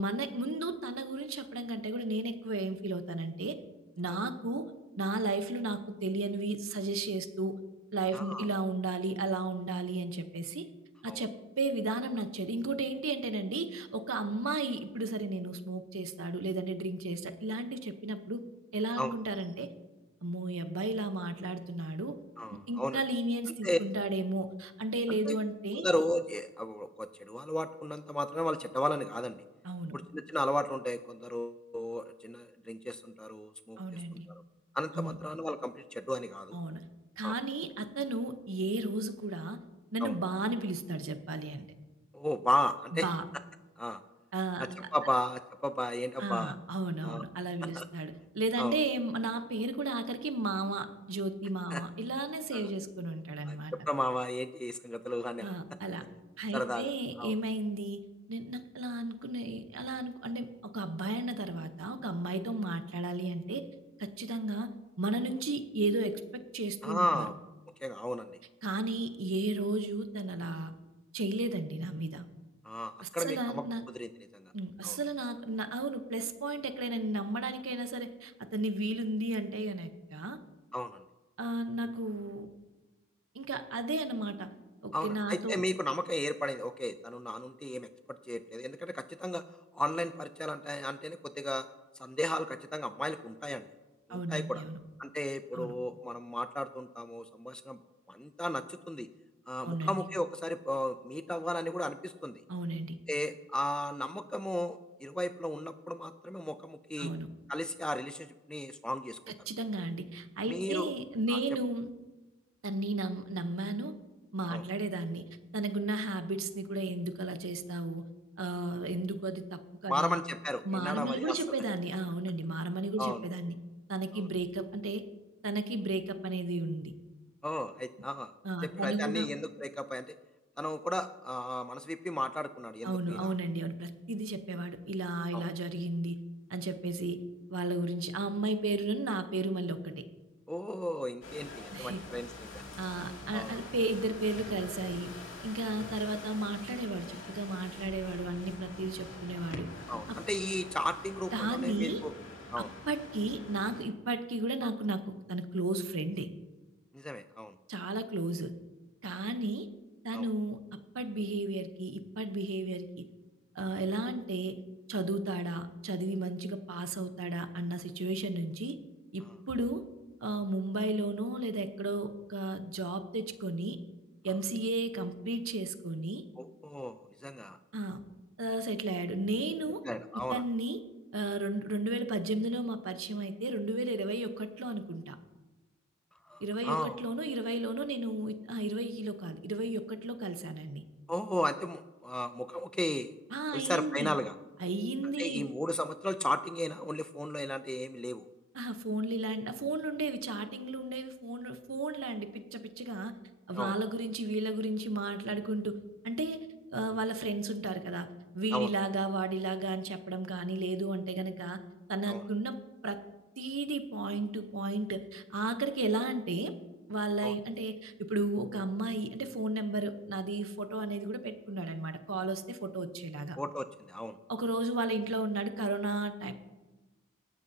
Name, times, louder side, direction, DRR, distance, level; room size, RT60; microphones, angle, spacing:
voice 1, 0.0-3.6 4.0-4.7 5.0-7.5 7.9-10.7 11.0-18.4 18.7-19.7 20.2-22.2 22.7-25.9 29.6-30.0 33.8-34.3 34.9-35.2 36.5-36.8 37.2-39.6 39.9-41.7 42.9-43.2 44.3-44.7 46.2-53.7 55.4-56.0 56.4-58.0 58.3-63.6 64.0-64.7 65.0-67.3 68.6-70.7 71.1-72.3 73.0-73.9 74.5-80.4 81.4-82.5 83.3-84.5 84.8-85.6 94.1-94.8 95.5-95.7 99.6-100.0 102.5-103.0 107.0-107.3 109.5-111.9 112.6-113.9 114.3-115.3 115.5-118.0 118.4-120.2 120.6-123.5 123.9-125.0 125.4-126.9 128.4-129.3 132.8-136.2 136.5-137.2 137.5-140.0 141.7-142.0 142.8-145.1 145.4-149.7 151.3-152.0 152.6-156.3 157.7-158.5 159.0-159.7 160.0-160.6 160.9-163.1 163.5-164.6 164.9-168.8 169.1-169.8 170.2-173.8 174.2-176.2 177.7-178.0 178.4-179.8 180.3-180.8 181.1-185.2 186.4-190.8 193.3-194.1 194.6-195.4 198.5-203.2 203.5-205.8 206.0-206.5 206.7-208.1 208.3-211.6 211.9-212.6 212.8-213.0 213.4-216.5 216.9-223.4 224.3-226.3, right 2 dB, 85° right, 9 dB, 1.0 m, -34 dB
voice 2, 8.1-8.5 11.1-11.2 19.0-19.1 22.4-23.0 23.6-23.8 25.1-25.4 25.8-29.4 29.9-34.4 34.7-36.6 37.2-37.3 40.0-40.1 42.1-43.1 43.8-44.0 44.6-46.5 47.0-47.2 47.7-47.9 48.6-48.8 51.7-51.8 52.5-52.7 53.5-55.5 56.5-56.9 57.2-57.3 66.8-67.3 67.8-68.4 72.6-74.5 74.8-75.0 80.7-81.0 84.9-89.4 89.7-91.7 92.0-93.7 94.1-94.6 95.0-97.8 98.1-99.1 99.5-102.4 103.1-107.1 107.5-109.3 110.5-110.9 111.3-111.4 114.5-114.6 119.9-121.4 123.0-123.2 124.2-124.3 127.4-128.3 128.6-130.1 130.6-133.3 135.3-135.5 140.5-142.6 143.3-143.6 149.9-152.1 152.5-152.7 156.9-157.6 160.1-160.3 176.4-177.6 179.8-180.4 186.3-187.0 191.1-193.2 193.5-194.3 195.2-198.3 203.5-203.7 208.5-208.7 212.1-212.2 217.2-217.3 223.4-224.2, left 1 dB, 5° left, 11 dB, 0.4 m, -35 dB
sound 1, 141.2-153.8, left 2 dB, 65° left, 2.6 m, -45 dB
18.5 x 14.0 x 2.8 m, 1.1 s
head